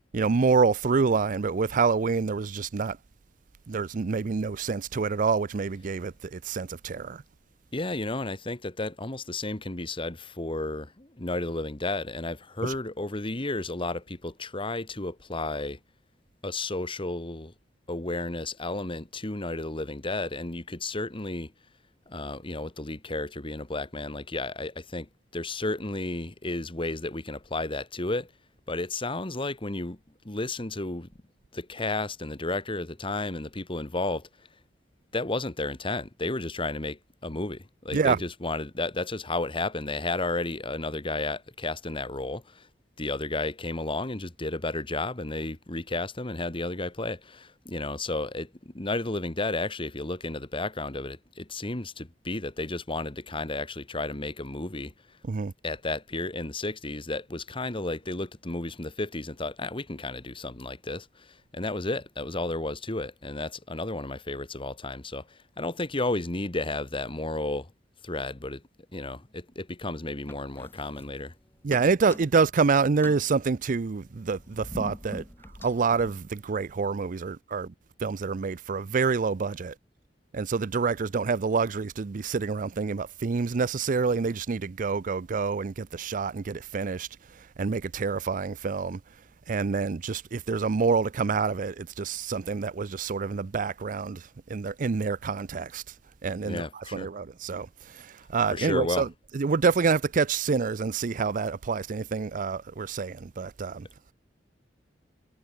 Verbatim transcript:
you know, moral through line. But with Halloween, there was just not, there's maybe no sense to it at all, which maybe gave it the, its sense of terror. Yeah, you know, and I think that that almost the same can be said for Night of the Living Dead. And I've heard over the years a lot of people try to apply a social awareness element to Night of the Living Dead, and you could certainly, uh, you know, with the lead character being a black man, like, yeah, I, I think there certainly is ways that we can apply that to it. But it sounds like when you listen to the cast and the director at the time and the people involved, that wasn't their intent. They were just trying to make a movie. Like, yeah. They just wanted that. That's just how it happened. They had already another guy at, cast in that role. The other guy came along and just did a better job, and they recast him and had the other guy play it. You know, so it, Night of the Living Dead, actually, if you look into the background of it, it, it seems to be that they just wanted to kind of actually try to make a movie mm-hmm. at that period in the sixties that was kind of like, they looked at the movies from the fifties and thought, ah, we can kind of do something like this. And that was it. That was all there was to it. And that's another one of my favorites of all time. So I don't think you always need to have that moral thread, but it, you know, it, it becomes maybe more and more common later. Yeah, and it does, it does come out, and there is something to the, the thought that a lot of the great horror movies are, are films that are made for a very low budget. And so the directors don't have the luxuries to be sitting around thinking about themes necessarily, and they just need to go, go, go and get the shot and get it finished and make a terrifying film. And then just if there's a moral to come out of it, it's just something that was just sort of in the background in their in their context and in yeah, the, that's sure. when they wrote it. So, uh, anyway, sure, well. so we're definitely gonna have to catch Sinners and see how that applies to anything uh, we're saying. But um,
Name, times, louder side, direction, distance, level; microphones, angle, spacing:
voice 1, 0.1-3.0 3.7-7.2 12.6-12.7 37.9-38.2 55.3-55.5 71.6-75.2 75.6-77.7 78.0-79.7 80.3-89.0 89.5-95.8 96.2-99.1 99.3-103.9, right 5 dB, 50° right, 0.5 m, -27 dB
voice 2, 7.7-15.8 16.4-17.5 17.9-21.5 22.1-28.3 28.7-30.0 30.2-31.1 31.5-34.3 35.1-42.7 43.0-54.9 55.6-67.7 68.0-68.6 68.9-71.3 96.4-97.1 98.5-99.0, left 2 dB, 30° left, 1.7 m, -32 dB
sound 1, 70.3-71.4 71.7-72.6 72.9-76.7, left 1 dB, 10° left, 0.9 m, -43 dB
head